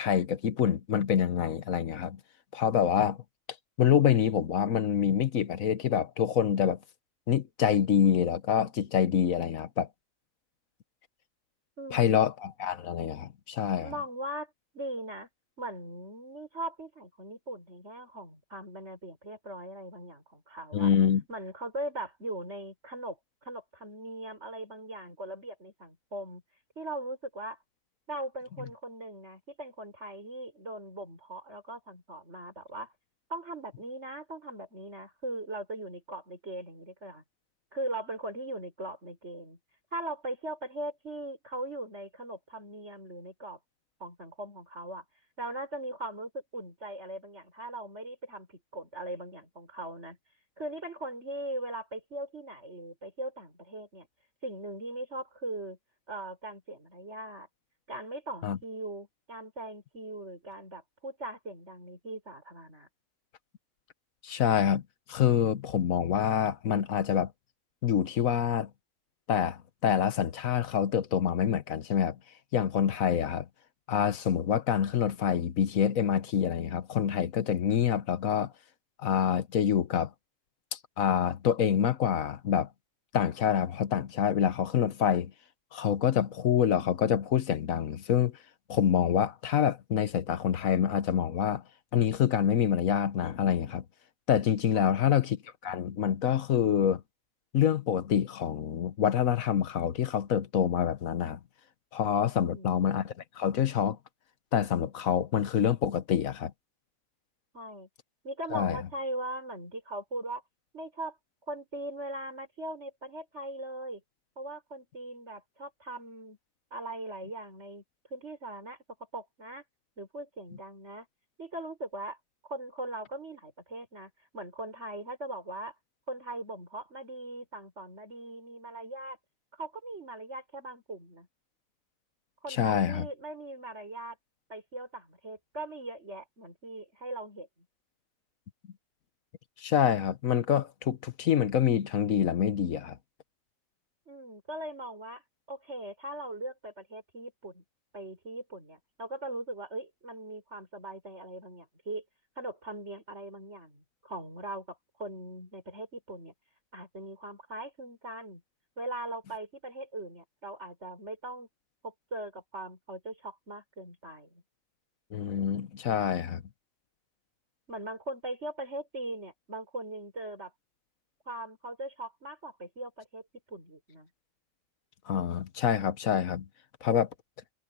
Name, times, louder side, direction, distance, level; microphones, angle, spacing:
voice 1, 0.0-2.2 2.5-3.2 3.8-6.8 7.3-9.9 11.9-13.9 20.7-21.2 58.4-58.6 64.2-64.8 65.1-67.3 67.8-68.7 69.3-72.2 72.5-73.4 73.9-78.5 79.0-80.1 80.7-82.7 83.1-85.3 85.7-88.4 88.7-91.6 91.9-93.8 94.3-97.0 97.5-101.4 101.9-104.0 104.5-106.5 108.5-108.8 132.5-133.1 139.6-143.0 165.1-166.4 175.1-176.5 176.8-177.1, left 9 dB, 90° left, 1.5 m, -26 dB
voice 2, 11.8-12.2 13.8-15.3 15.6-20.9 21.3-23.2 23.4-26.4 26.8-27.6 28.1-32.9 33.3-37.2 37.7-39.6 39.9-43.6 44.0-45.0 45.4-50.2 50.6-54.1 54.4-55.8 56.1-57.5 57.9-62.9 94.7-95.2 102.4-103.0 107.5-107.9 108.2-110.4 110.7-111.2 111.5-114.0 114.4-116.4 116.7-117.8 118.1-118.8 119.1-119.6 120.0-121.1 121.4-122.2 122.5-125.7 126.1-129.2 129.5-131.3 132.4-134.2 134.5-137.5 144.1-145.2 145.5-147.6 147.9-152.0 152.4-156.3 156.7-158.4 158.8-161.5 161.8-164.4 167.7-170.5 171.3-173.2 173.5-174.1, right 1 dB, 60° right, 6.5 m, -40 dB
omnidirectional pair, 1.4 m